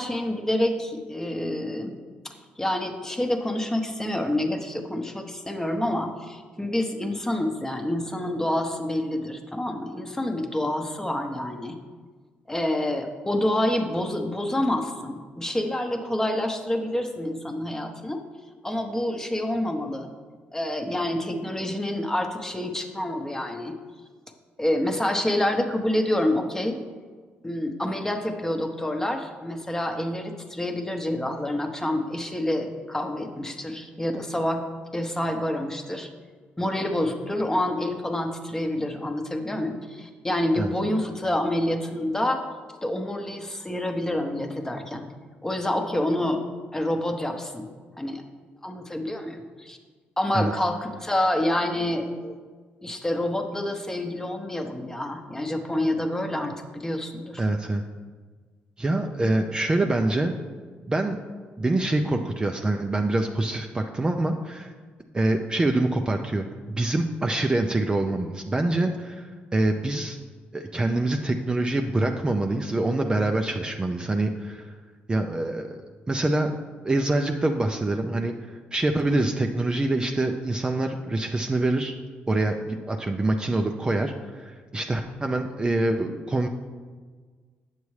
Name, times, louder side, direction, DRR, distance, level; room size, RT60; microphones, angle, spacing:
voice 1, 0.0-2.0 2.2-11.8 12.5-18.2 18.6-20.1 20.5-23.7 24.6-26.8 27.4-34.6 34.9-36.1 36.6-42.4 42.8-45.0 45.4-46.4 46.7-47.7 48.0-48.2 48.6-49.8 50.2-52.4 52.8-57.4, left 1 dB, 10° left, 5 dB, 0.9 m, -27 dB
voice 2, 57.4-57.8 58.8-60.3 60.9-61.2 61.6-64.7 65.1-70.2 70.5-74.7 75.1-75.8 76.1-76.5 76.8-81.9 82.3-86.5, right 2 dB, 20° right, 4 dB, 0.5 m, -25 dB
8.3 x 6.9 x 3.2 m, 1.5 s
cardioid pair, 90°, 4 cm